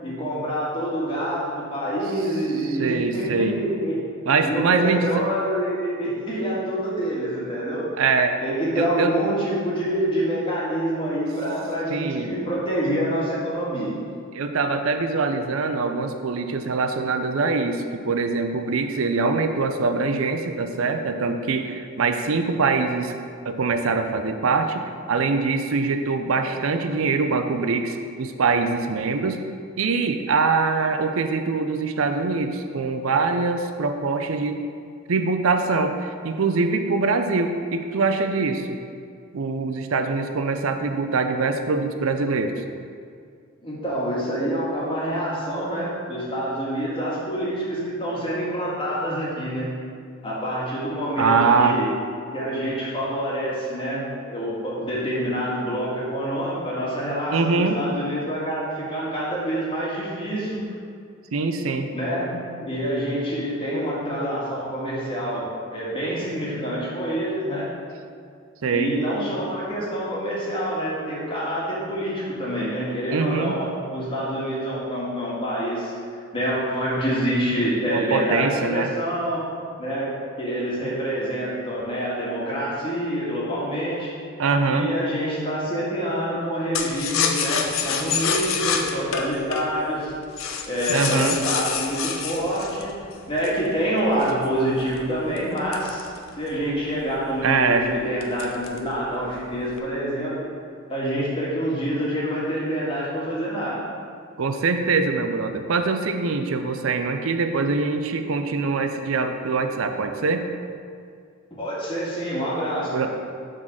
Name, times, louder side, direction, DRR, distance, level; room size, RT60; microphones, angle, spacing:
voice 1, 0.0-4.0 4.4-7.9 8.4-13.9 43.6-49.7 50.2-51.9 52.3-60.6 61.9-62.3 62.6-65.5 65.7-67.7 68.7-75.9 76.3-79.4 79.8-80.1 80.4-84.1 84.7-90.1 90.7-92.9 93.3-96.1 96.3-100.4 100.9-103.8 111.6-113.1, equal, 25° left, -6 dB, 1.8 m, -26 dB
voice 2, 2.8-3.6 4.3-5.2 8.0-8.4 8.8-9.1 11.9-12.3 14.3-23.1 23.4-29.4 29.8-34.6 35.1-38.8 39.3-42.6 51.2-51.8 57.3-57.8 61.3-61.9 68.6-68.9 73.1-73.6 77.9-78.9 84.4-84.9 90.9-91.4 97.4-97.9 104.4-110.5 112.9-113.1, right 4 dB, 75° right, 7 dB, 0.5 m, -23 dB
sound 1, 86.7-93.7 94.2-96.6 97.0-97.1 97.4-97.8 98.2-98.9 99.2-99.8, left 6 dB, 75° left, 0.7 m, -27 dB
7.5 x 4.0 x 6.3 m, 2.2 s
head